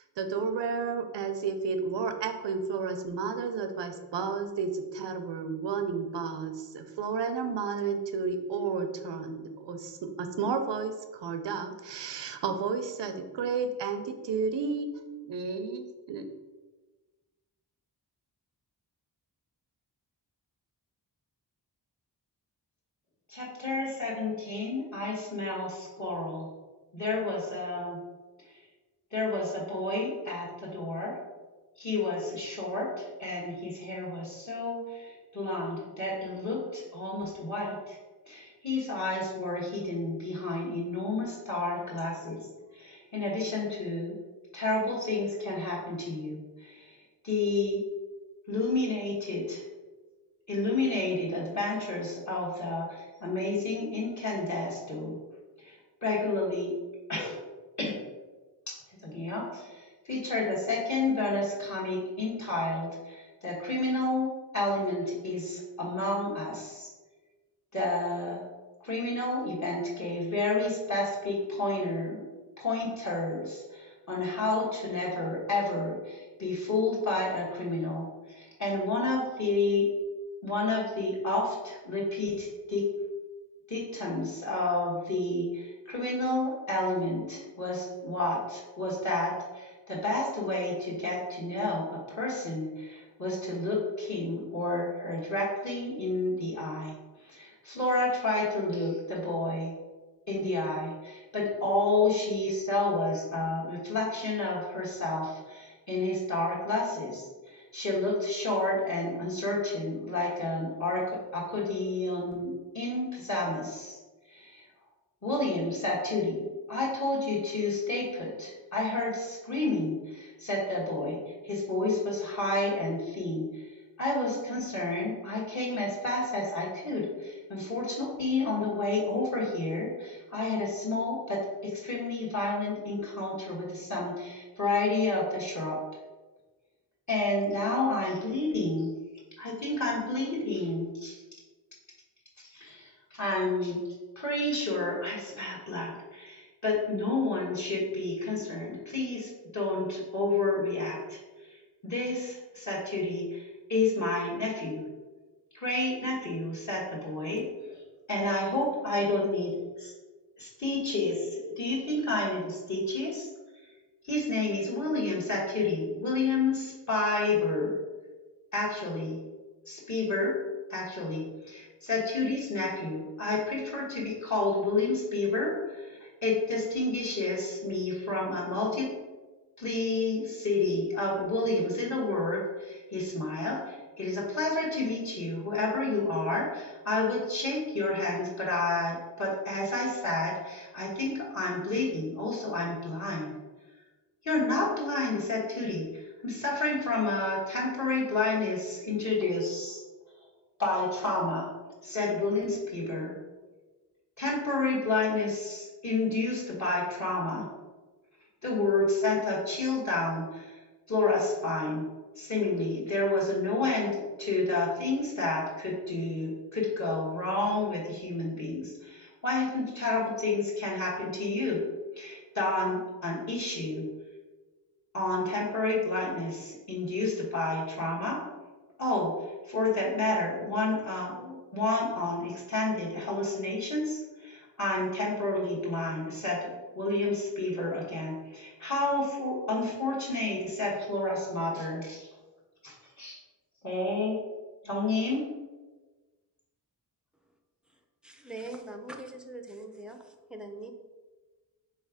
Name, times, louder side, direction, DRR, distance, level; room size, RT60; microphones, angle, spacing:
voice 1, 0.0-14.9 15.2-16.2, right 5 dB, 85° right, 7 dB, 0.6 m, -32 dB
voice 2, 23.3-26.5 26.9-28.0 28.4-28.5 29.1-31.2 31.8-38.0 38.3-42.5 42.7-44.2 44.5-47.8 48.5-49.6 50.5-55.2 55.6-56.8 57.1-57.4 57.8-57.9 58.7-66.9 67.7-68.4 68.8-72.2 72.6-79.9 80.4-82.9 83.7-99.8 100.3-114.0 114.2-114.7 115.2-135.8 137.1-138.9 139.4-141.2 142.5-143.8 144.1-154.8 155.5-157.8 158.1-159.9 160.4-163.7 164.0-167.7 168.5-169.2 169.7-170.4 170.7-178.9 179.6-193.4 194.2-199.8 200.6-201.5 201.8-203.1 204.2-207.5 208.4-210.6 210.9-211.8 212.2-221.7 221.9-223.9 224.9-228.2 228.8-242.1 242.6-243.2 243.6-244.2 244.6-245.3, left 2 dB, 45° left, -5 dB, 1.3 m, -30 dB
voice 3, 248.0-250.7, right 2 dB, ahead, 3 dB, 0.4 m, -42 dB
3.4 x 3.2 x 4.8 m, 1.3 s
wide cardioid pair, 115°, 41 cm